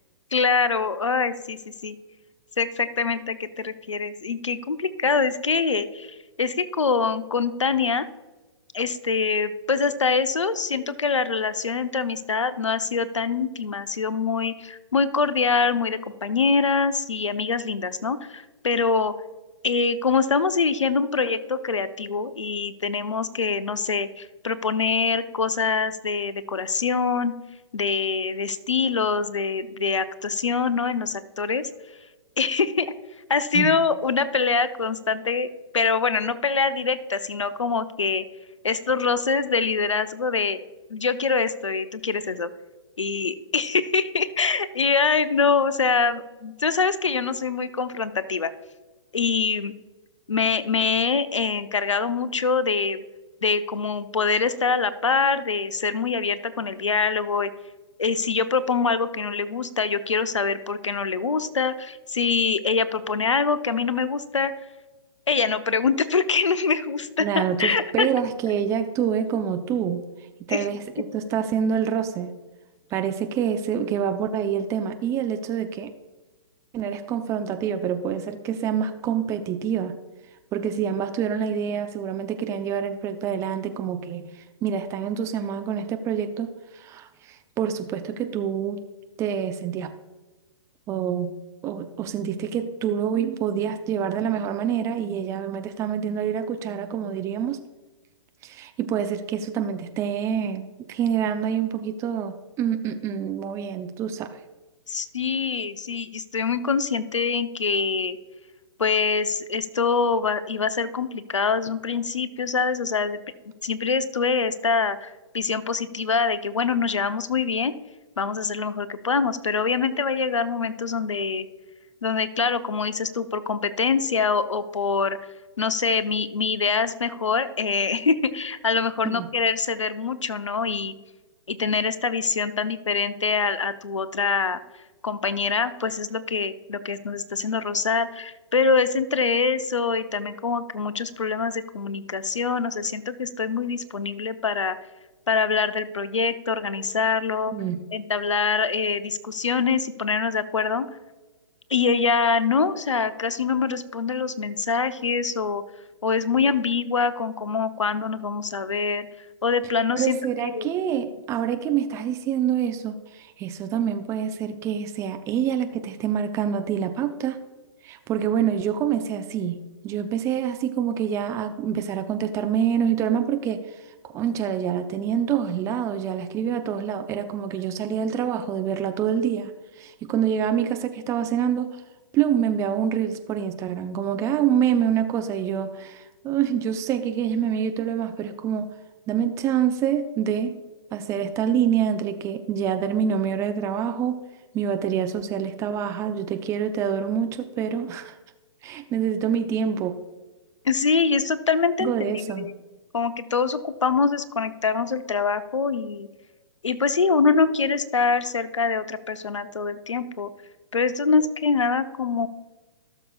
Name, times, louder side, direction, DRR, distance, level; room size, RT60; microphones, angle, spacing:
voice 1, 0.3-2.0 2.6-8.1 8.7-19.1 19.6-27.3 27.7-31.6 32.4-32.9 33.3-35.5 35.7-38.3 38.6-40.6 40.9-42.5 43.0-48.5 49.1-49.7 50.3-53.0 53.4-57.5 58.0-64.5 65.3-68.1 70.5-70.7 104.9-108.2 108.8-113.2 113.6-117.7 118.2-121.5 122.0-125.2 125.6-130.9 131.5-134.6 135.0-144.8 145.3-147.5 147.9-150.9 151.7-155.6 156.0-159.1 159.4-160.2 160.5-160.7 200.6-201.9 202.2-202.5 202.9-206.1 206.6-210.3 210.7-212.3, left 5 dB, 75° left, 12 dB, 0.7 m, -24 dB
voice 2, 67.2-70.0 70.5-72.3 72.9-75.9 76.7-80.0 80.5-84.3 84.6-88.8 89.2-89.9 90.9-91.3 91.6-97.6 98.4-104.4 129.0-129.3 147.5-147.8 159.9-167.4 167.8-169.6 169.8-173.6 174.0-179.5 179.8-181.8 182.1-188.7 189.1-190.6 190.9-194.2 194.5-198.2 198.6-199.9 201.8-202.5, right 8 dB, 20° right, 8 dB, 0.6 m, -26 dB
17.0 x 6.8 x 2.3 m, 1.2 s
figure-of-eight pair, 120°, 15 cm